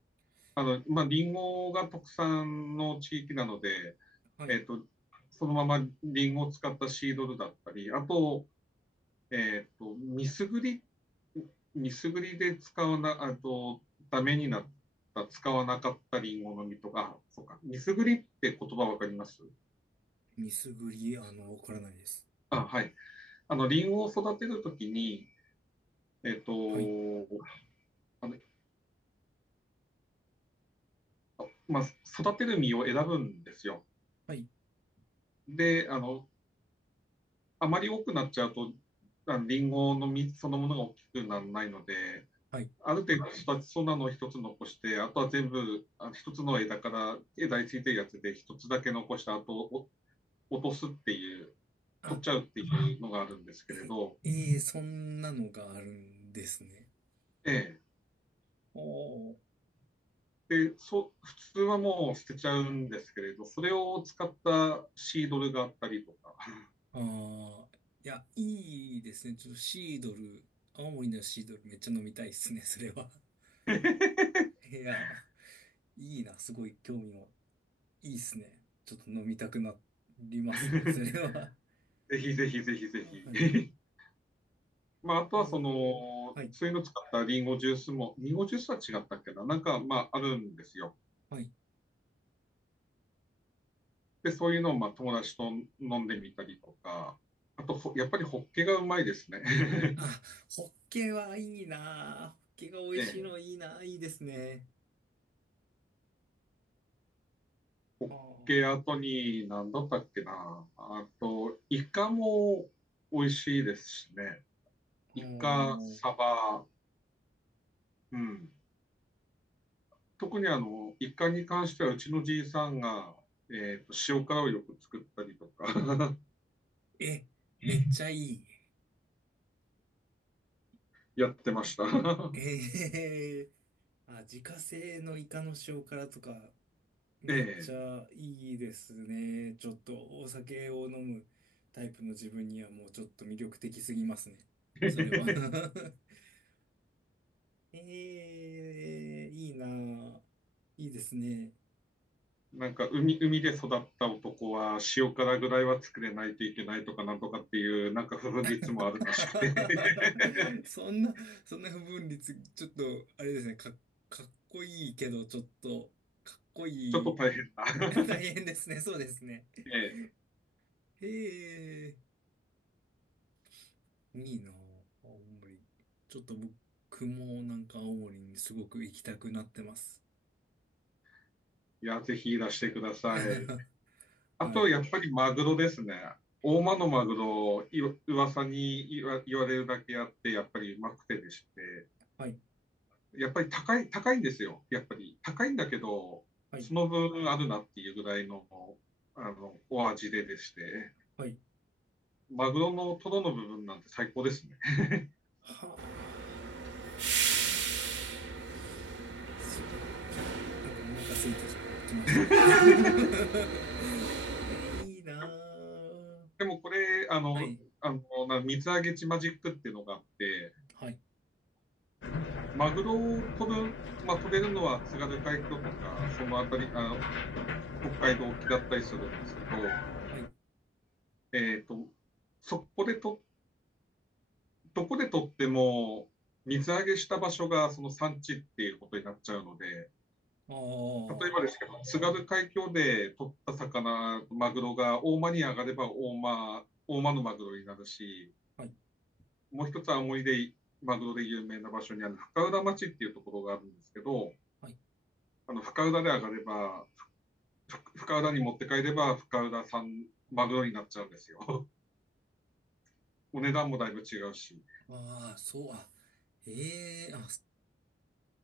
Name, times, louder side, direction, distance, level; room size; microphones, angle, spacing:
voice 1, 0.6-3.9 4.5-4.8 5.4-8.4 9.3-10.8 11.3-11.4 11.7-13.8 14.1-14.7 15.2-17.2 17.6-19.5 22.5-25.2 26.2-27.6 28.2-28.4 31.4-33.8 35.5-36.2 37.6-38.7 39.3-42.2 42.8-49.8 50.5-51.5 52.1-54.6 57.4-57.8 60.5-66.0 66.4-66.6 73.7-74.5 74.9-75.2 80.5-81.0 82.1-83.6 85.0-86.3 86.6-90.9 94.2-96.6 96.8-97.1 97.6-100.1 103.0-103.1 108.0-108.1 108.5-112.7 113.1-114.4 115.4-116.6 118.1-118.5 120.2-123.1 123.5-124.6 124.9-126.2 127.6-127.9 131.2-132.4 137.3-137.7 144.8-145.4 152.5-160.5 166.9-168.1 169.7-170.0 181.8-183.4 184.4-186.1 186.4-191.8 193.1-196.2 196.7-198.7 199.2-200.9 202.3-205.1 212.1-212.9 215.2-215.3 216.4-217.5 217.8-220.5 222.5-223.7 224.0-227.0 227.8-229.2 229.5-229.8 231.3-231.9 232.4-233.2 234.8-236.0 236.5-239.9 241.2-246.6 246.9-248.3 249.5-250.5 250.8-254.3 255.5-256.8 257.7-260.1 260.3-261.6 263.3-264.6, equal, 5° left, 0.5 m, -33 dB
voice 2, 20.4-22.2 26.7-26.9 34.3-34.5 42.5-42.7 52.0-52.2 53.7-53.9 54.2-56.9 58.7-59.4 66.9-67.7 68.0-70.4 70.7-73.2 73.4-73.6 74.7-75.7 76.0-77.3 78.0-78.6 78.9-79.8 80.2-81.5 83.0-83.5 85.3-86.1 86.4-86.6 91.3-91.5 100.0-104.7 108.1-108.5 115.1-116.0 127.0-127.3 127.6-128.6 132.3-133.5 134.1-136.5 137.2-141.3 141.7-144.4 144.9-146.4 147.7-150.2 150.8-151.5 158.4-163.8 164.1-165.9 166.3-167.2 167.9-170.1 171.0-172.0 173.5-173.7 174.1-175.6 176.1-176.5 176.9-180.0 183.1-183.7 184.4-184.7 192.2-192.4 196.5-196.7 201.2-201.4 205.5-206.4 208.5-208.9 209.4-209.7 210.1-211.5 211.9-216.3 217.3-217.6 220.7-221.0 230.1-230.3 240.5-241.3 248.6-248.8 254.6-254.8 260.3-260.4 264.9-265.9 266.5-267.4, right 3 dB, 50° right, 0.4 m, -40 dB
sound 1, 205.8-214.8, right 3 dB, 85° right, 0.6 m, -30 dB
sound 2, 222.0-230.3, left 5 dB, 90° left, 0.5 m, -38 dB
3.0 x 2.6 x 2.2 m
head